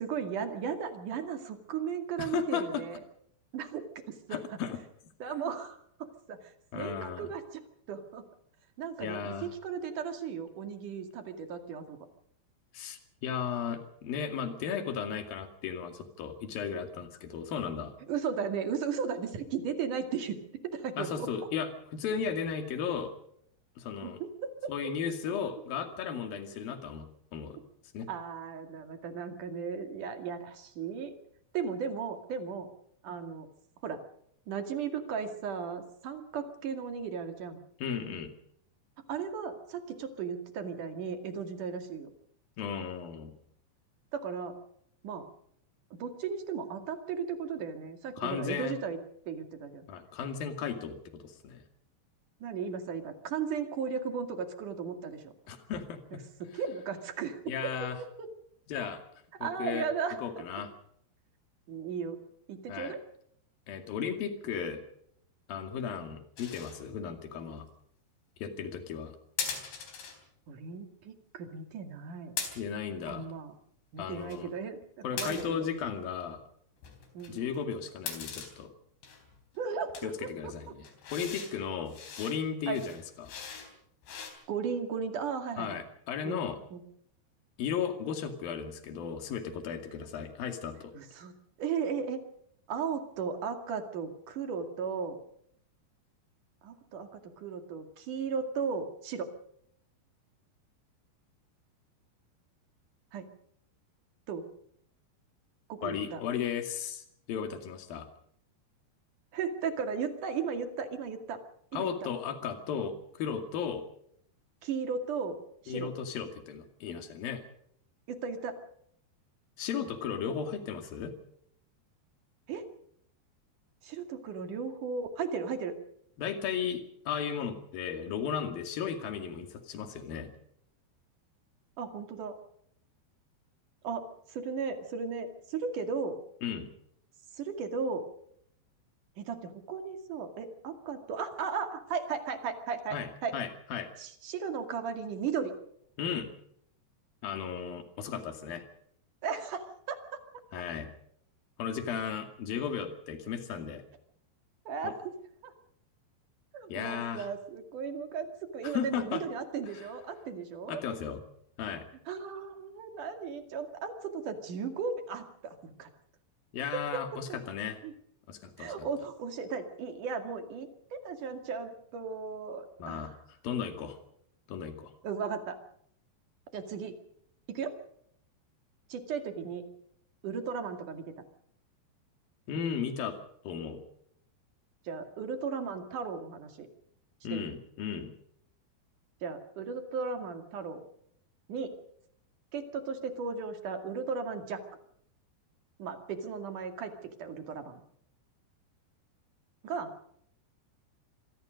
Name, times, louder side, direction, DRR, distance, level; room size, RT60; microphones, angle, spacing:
voice 1, 0.0-3.0 3.5-4.4 5.2-7.6 7.9-8.3 8.8-12.0 18.1-21.3 24.0-24.7 28.1-31.1 31.5-32.7 33.0-33.5 33.8-34.0 34.5-37.6 39.1-42.1 44.1-44.5 45.0-45.3 45.9-49.0 49.3-49.9 52.4-55.3 56.1-57.4 58.2-58.3 59.4-60.2 61.7-62.2 62.5-63.0 70.5-72.3 73.1-73.5 73.9-75.7 77.1-77.4 79.5-80.5 82.7-82.8 84.5-85.8 86.2-86.4 86.7-86.8 90.9-91.3 91.6-92.2 92.7-95.2 96.6-99.3 103.1-103.3 104.3-104.5 105.7-106.2 109.3-111.4 111.7-111.9 114.6-115.4 115.6-115.9 118.1-118.6 122.5-122.7 123.8-125.7 131.8-132.4 133.8-136.2 137.3-138.0 139.2-143.0 143.2-143.3 144.0-145.5 149.2-150.0 154.6-155.1 155.4-155.5 156.5-160.8 162.1-165.9 166.7-167.2 167.8-167.9 168.6-173.1 175.0-175.6 176.5-177.0 177.5-177.8 178.9-179.7 180.2-181.0 184.8-186.7 187.3-187.5 189.2-190.8 191.5-191.8 192.5-194.6 195.8-197.8 199.6-199.9, right 6 dB, 55° right, 7 dB, 3.4 m, -36 dB
voice 2, 2.2-2.8 4.3-4.8 6.7-7.3 9.0-9.5 12.7-17.9 21.0-23.1 23.8-24.2 24.7-27.1 27.3-27.6 27.9-28.1 37.8-38.3 42.6-43.3 48.2-48.7 49.9-51.6 55.5-56.2 57.5-58.0 58.7-59.0 59.4-59.9 60.2-60.7 62.7-63.0 63.7-64.8 65.5-67.7 68.4-69.1 72.6-73.3 74.0-74.5 75.0-76.4 77.3-78.7 80.0-80.9 81.1-83.3 85.6-86.6 87.6-90.9 105.8-108.1 111.7-113.8 115.7-117.4 119.6-121.1 126.2-130.3 136.4-136.7 142.9-143.9 146.0-146.3 147.2-148.7 150.5-150.9 151.6-153.8 154.8-154.9 156.7-157.3 158.6-159.2 159.7-159.8 160.7-161.2 161.6-161.9 166.5-167.8 168.3-168.9 172.8-173.1 173.4-174.0 174.5-174.9 182.5-183.2 183.4-183.8 187.2-188.1, left 7 dB, 60° left, 6 dB, 3.9 m, -35 dB
sound 1, 66.4-66.8 69.4-70.2 72.4-72.9 74.0-74.4 75.2-75.7 76.8-78.5 79.0-79.4 79.9-80.1 80.8-81.5 81.9-82.4 82.7-83.7 84.0-84.3, left 6 dB, 85° left, 6.1 m, -39 dB
26.5 x 20.5 x 5.2 m, 0.68 s
omnidirectional pair, 4.9 m